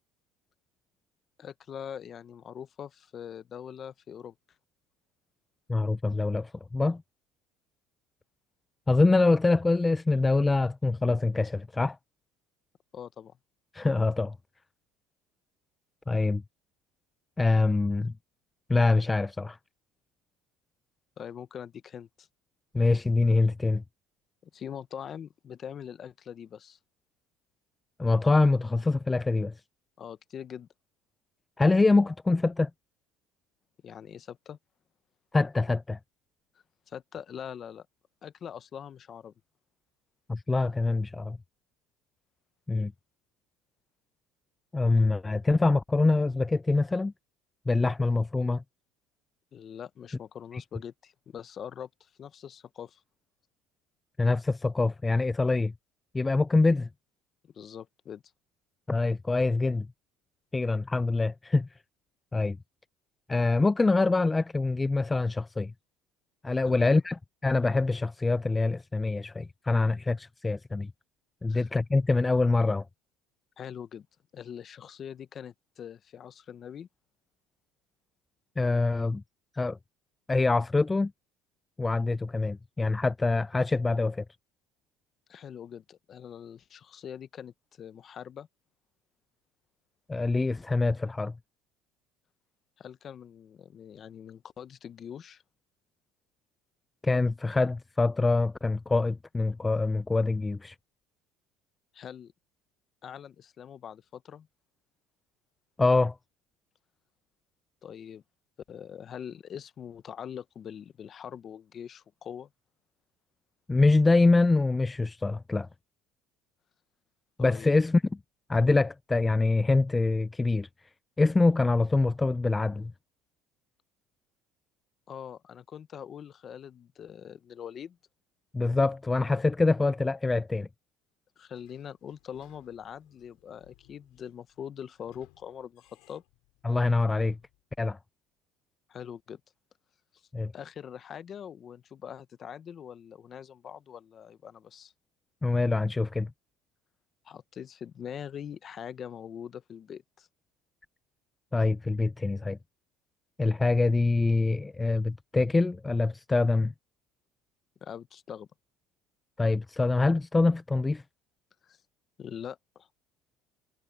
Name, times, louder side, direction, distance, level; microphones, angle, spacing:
voice 1, 1.4-4.3 12.9-13.4 21.2-22.3 24.5-26.8 30.0-30.7 33.8-34.6 36.9-37.9 38.2-39.3 49.5-53.0 57.4-58.2 66.7-67.0 71.5-71.7 73.6-74.1 74.3-76.9 85.3-88.5 92.8-95.4 101.9-102.3 103.0-104.5 107.8-108.2 108.7-112.5 117.4-117.7 125.1-128.0 131.4-136.2 138.9-139.4 140.5-144.9 147.2-150.3 157.8-158.5 161.6-161.8 162.2-162.9, left 8 dB, 30° left, 0.7 m, -43 dB
voice 2, 5.7-7.0 8.9-12.0 13.7-14.4 16.1-16.4 17.4-18.1 18.7-19.6 22.7-23.8 28.0-29.5 31.6-32.7 35.3-36.0 40.3-41.4 42.7-42.9 44.7-47.1 47.7-48.6 50.5-50.6 54.2-55.7 56.1-56.9 58.9-59.9 60.5-61.7 62.3-62.6 63.3-65.7 66.4-70.9 71.4-72.9 78.6-79.2 79.5-79.8 80.3-81.1 81.8-84.2 90.1-91.4 97.0-100.8 105.8-106.2 113.7-115.7 117.4-118.0 118.5-120.7 121.2-122.9 128.5-130.7 136.6-137.4 137.8-138.0 140.3-140.5 145.4-146.3 151.5-152.6 153.4-156.7 159.4-161.0, left 3 dB, 10° left, 0.4 m, -25 dB
Sliding door / Squeak, 131.5-137.6, left 23 dB, 80° left, 3.9 m, -63 dB
cardioid pair, 155°, 0 cm